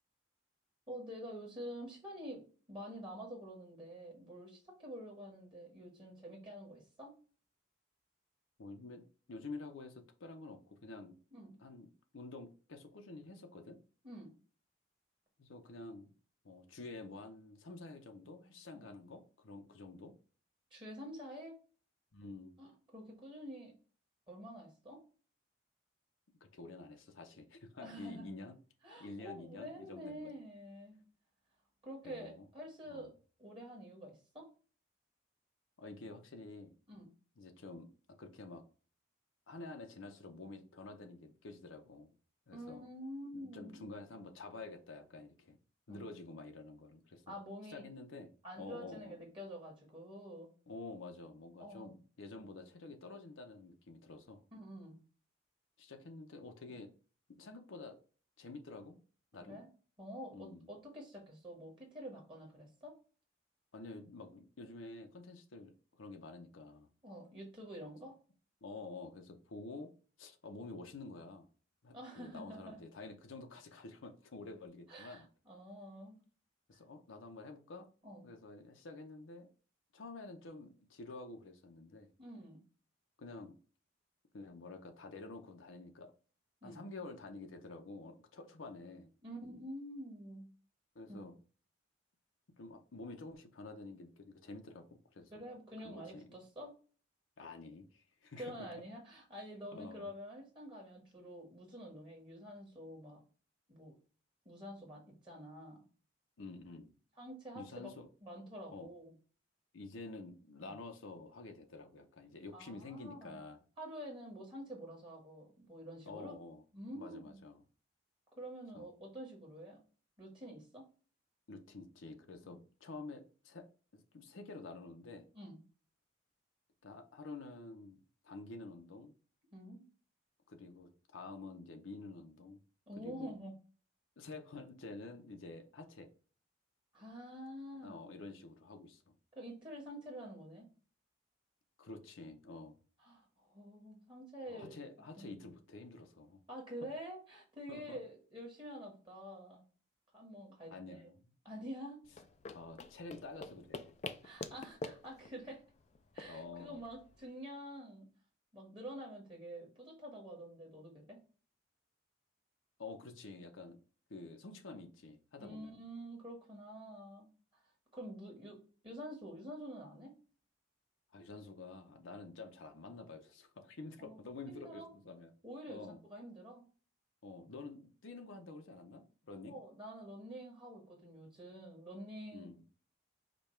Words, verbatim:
어, 내가 요즘 시간이 많이 남아서 그러는데 뭘 시작해 보려고 하는데 요즘 재밌게 하는 거 있어? 뭐 요즘에, 요즘이라고 해서 특별한 건 없고 그냥 응, 한 운동 계속 꾸준히 했었거든. 응, 그래서 그냥 어, 주에 뭐 한 삼, 사 일 정도 헬스장 가는 거 그런 그 정도. 주에 삼, 사 일? 음, 그렇게 꾸준히 얼마나 했어? 그렇게 오래는 안 했어 사실. 이 2년, 일 년, 어, 오래 이 년 이 정도 된 거야. 했네. 그렇게 뭐 어, 헬스 오래 한 이유가 있어? 어, 이게 확실히 응, 이제 좀 아, 그렇게 막 한 해 한 해 지날수록 몸이 변화되는 게 느껴지더라고. 그래서 좀 음, 중간에서 한번 잡아야겠다 약간 이렇게 응. 늘어지고 막 이러는 거를 아, 그래서 몸이 시작했는데 안 좋아지는 게 어어 느껴져가지고. 어, 맞아. 뭔가 어, 좀 예전보다 체력이 떨어진다는 느낌이 들어서 응, 응. 시작했는데, 어, 되게 생각보다 재밌더라고, 그래? 나름. 어, 어, 음. 어떻게 시작했어? 뭐 피티를 받거나 그랬어? 아니, 막 요즘에 컨텐츠들 그런 게 많으니까. 어, 유튜브 이런 그래서, 거? 어, 어, 그래서 보고, 아, 몸이 멋있는 거야. 그 나온 사람들이. 당연히 그 정도까지 가려면 좀 오래 걸리겠지만. 어, 그래서, 어, 나도 한번 해볼까? 어, 그래서 시작했는데, 처음에는 좀 지루하고 그랬었는데, 응, 그냥 그냥 뭐랄까 다 내려놓고 다니니까 한 응, 삼 개월 다니게 되더라고 어, 초, 초반에. 음. 음, 응. 그래서 좀 몸이 조금씩 변화되는 게 느껴지고 재밌더라고. 그래서 그래? 근육 많이 그거지. 붙었어? 아니. 그건 아니야? 아니, 너는 어, 그러면 헬스장 가면 주로 무슨 운동해? 유산소 막, 뭐, 무산소 막 있잖아. 음, 음. 상체, 하체 막 유산소. 어, 많더라고. 이제는 응. 나눠서 하게 되더라고. 약간 이제 욕심이 아, 생기니까. 하루에는 뭐 상체 몰아서 하고, 뭐 이런 어, 식으로? 어, 맞아, 음, 맞아. 그러면은 어, 그래서 어떤 식으로 해? 루틴이 있어? 루틴 있지. 그래서 처음에 세, 좀 세 개로 나누는데 응, 다 하루는 당기는 운동, 응. 그리고 다음은 이제 미는 운동, 그리고 오, 세 번째는 이제 하체. 아, 어, 이런 식으로 하고 있어. 그럼 이틀을 상체를 하는 거네? 그렇지. 어, 어, 어, 상체, 하체, 하체 이틀 응. 못해, 힘들어서. 아, 그래? 되게 열심히 하나 보다. 한번 갈 아니야. 때. 아니야? 어, 체력이 작아서 그래. 아, 그래? 그거 어, 막 증량 막 늘어나면 되게 뿌듯하다고 하던데, 너도 그래? 어, 그렇지. 약간 그 성취감이 있지. 하다 보면. 음, 그렇구나. 그럼 무, 유, 유산소, 유산소는 안 해? 아, 유산소가 나는 좀 잘 안 맞나 봐요. 유산소가 힘들어. 어, 너무 힘들어. 힘들어? 유산소 하면. 오히려 어, 유산소가 힘들어? 어, 너는 뛰는 거 한다고 그러지 않았나? 러닝? 어, 나는 러닝 하고 있거든, 요즘. 러닝 응,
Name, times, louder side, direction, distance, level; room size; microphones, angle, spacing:
voice 1, 0.9-2.4 2.7-7.2 11.3-11.5 14.0-14.3 18.7-18.9 20.7-21.6 22.6-23.7 24.3-25.0 27.8-28.3 28.8-31.0 31.8-33.1 33.4-34.5 36.9-37.1 42.5-43.9 45.9-46.0 47.3-47.9 48.4-50.5 51.6-52.0 54.5-55.0 59.5-59.7 60.0-63.0 67.0-68.2 71.9-72.8 74.9-76.2 78.0-78.3 82.2-82.6 86.6-86.8 89.2-90.5 91.1-91.3 95.3-96.7 98.4-103.2 103.7-103.9 104.4-105.8 107.2-107.9 108.2-109.1 110.6-110.7 112.5-113.4 113.8-116.4 116.7-117.4 118.4-119.8 120.2-120.9 125.3-125.6 129.5-129.8 132.9-133.5 136.9-138.0 139.3-140.7 143.0-144.7 145.2-145.3 146.5-149.6 150.1-151.1 151.4-152.2 154.2-155.6 156.1-158.1 158.5-161.2 165.4-167.3 167.9-170.2 174.0-174.2 174.5-174.9 175.4-175.8 176.1-176.6 179.4-182.5, equal, 25° right, 1.3 m, -48 dB
voice 2, 8.6-9.0 9.3-11.1 11.6-13.8 15.4-16.1 16.4-20.1 22.1-22.5 26.5-28.5 29.0-30.3 32.0-32.5 32.9-33.1 35.8-36.7 37.4-38.6 39.5-42.1 42.5-42.9 43.3-45.6 45.9-47.2 47.7-48.3 48.6-49.1 50.7-54.4 55.8-56.9 57.4-58.0 58.4-59.0 59.3-59.6 60.3-60.7 63.7-66.9 68.6-69.9 70.2-71.5 71.8-75.3 76.7-77.9 78.2-79.5 79.9-82.1 83.2-83.6 84.3-86.1 86.6-89.1 90.9-91.4 92.6-95.4 95.8-96.3 97.4-98.5 99.7-100.1 106.4-106.9 107.5-108.1 108.7-108.9 109.7-113.6 116.0-116.6 116.9-117.6 118.7-118.9 121.5-123.7 123.9-125.3 126.8-129.1 130.5-132.6 133.0-133.4 134.2-136.1 137.8-139.1 141.8-142.7 144.5-146.4 147.7-148.0 150.7-151.3 152.5-153.9 156.3-156.8 162.8-163.8 164.1-165.8 171.1-175.3 175.7-176.0 177.2-179.6 182.3-182.6, left 3 dB, 80° left, 0.7 m, -49 dB
sound 1, 152.0-157.2, left 3 dB, 35° left, 0.3 m, -48 dB
5.1 x 2.3 x 4.3 m
head